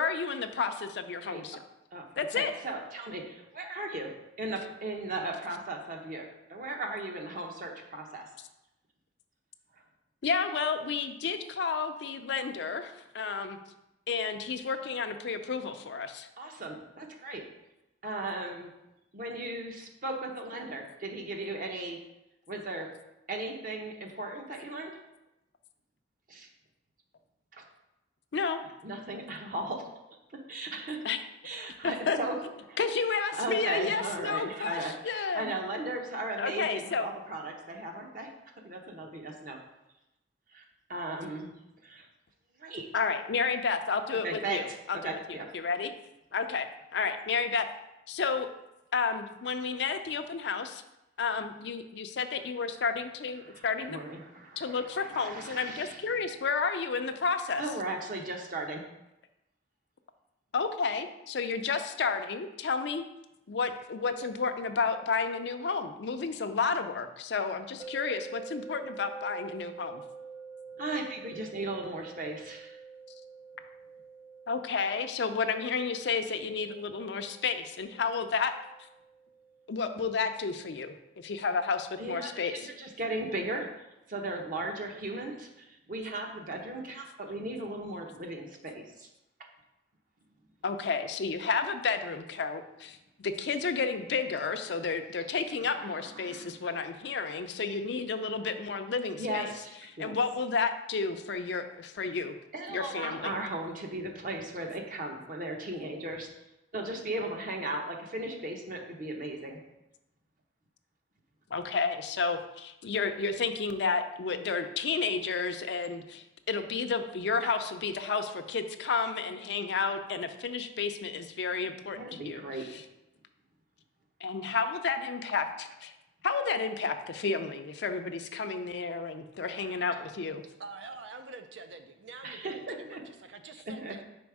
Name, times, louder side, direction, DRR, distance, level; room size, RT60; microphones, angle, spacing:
voice 1, 0.0-1.6 2.2-2.5 10.2-13.6 14.1-16.3 28.3-28.6 31.0-31.2 31.8-32.2 32.8-35.5 36.4-37.1 42.9-45.9 46.3-46.7 46.9-47.7 48.1-48.5 48.9-50.8 51.2-54.0 54.6-57.6 60.5-63.0 63.5-70.0 74.5-78.5 79.7-82.5 90.6-99.5 100.0-102.3 102.7-103.3 111.5-122.4 122.7-122.8 124.2-125.9 126.2-130.4, left 5 dB, 65° left, 8 dB, 0.5 m, -31 dB
voice 2, 1.9-4.1 4.4-6.2 6.5-8.2 16.4-17.4 18.0-18.7 19.1-22.0 22.5-22.9 23.3-24.9 26.3-26.5 27.6-27.7 28.8-30.2 30.5-31.0 31.4-32.4 32.7-32.8 33.3-38.3 38.6-39.6 40.5-40.6 40.9-41.5 41.8-42.1 42.6-42.9 44.2-44.8 45.0-45.5 53.4-56.0 57.6-58.8 70.8-72.8 82.0-83.7 84.1-89.1 95.7-96.5 99.2-100.1 102.5-106.3 106.7-109.6 122.0-122.7 129.6-129.7 132.2-133.0 133.7-134.0, right 2 dB, 50° right, 2 dB, 0.9 m, -37 dB
sound 1, 67.8-80.9, right 5 dB, 10° right, 0.4 m, -48 dB
voice 3, 130.6-134.0, right 3 dB, 80° right, 8 dB, 0.6 m, -46 dB
5.2 x 4.2 x 4.7 m, 0.91 s
head